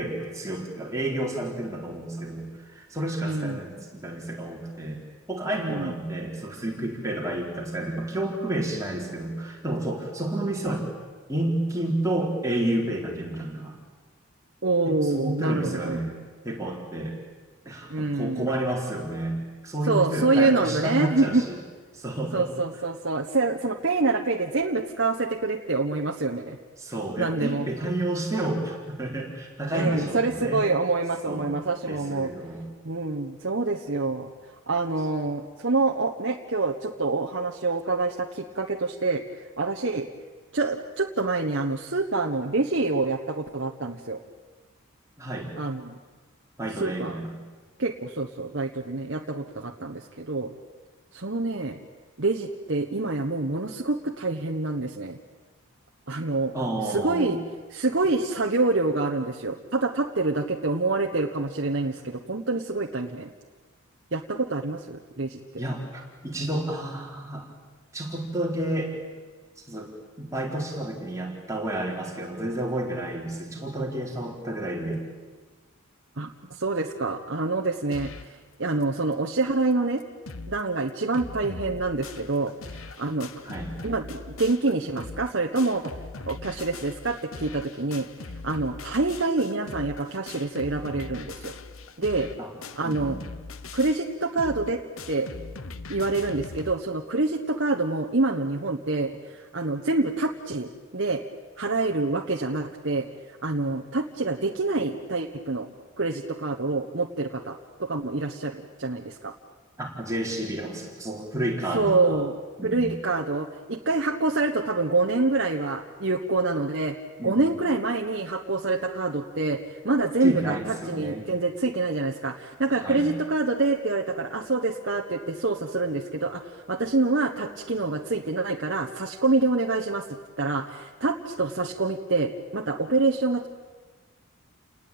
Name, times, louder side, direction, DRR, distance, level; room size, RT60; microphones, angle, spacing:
voice 1, 0.0-5.0 5.3-10.8 11.3-13.8 14.9-16.1 16.4-17.1 17.7-21.6 21.9-22.5 26.8-30.6 31.3-31.5 31.9-32.7 45.2-45.5 46.6-47.3 56.5-57.3 65.6-67.5 67.9-68.9 69.6-69.9 70.2-75.0 83.4-83.7 92.4-92.5 92.8-93.2 109.8-112.2 112.6-112.9 117.2-117.6 120.2-121.3 122.7-123.1, right 1 dB, 15° right, -1 dB, 4.1 m, -30 dB
voice 2, 3.2-3.6 5.6-5.9 14.6-16.0 17.9-18.5 19.8-21.4 22.3-26.6 27.2-27.7 29.7-32.3 32.8-34.3 34.7-40.1 40.5-44.2 45.6-46.0 46.8-47.2 47.8-50.5 51.1-51.8 52.2-55.2 56.1-56.5 56.8-57.4 57.7-63.3 64.1-65.6 76.2-80.0 80.5-83.3 83.8-85.9 86.3-88.1 88.4-91.6 92.0-92.3 92.8-93.2 93.7-94.8 95.1-95.3 95.9-101.2 101.6-103.0 103.4-105.7 106.0-109.3 111.7-112.3 112.6-116.9 117.2-119.6 119.8-130.0 130.4-133.5, right 3 dB, 55° right, 1 dB, 1.3 m, -26 dB
sound 1, 77.9-78.4 78.8-78.9 79.1-79.2 79.7-79.8 80.0-80.6 80.9-96.7, left 3 dB, 70° left, 1.1 m, -40 dB
29.0 x 19.5 x 8.9 m, 1.4 s
head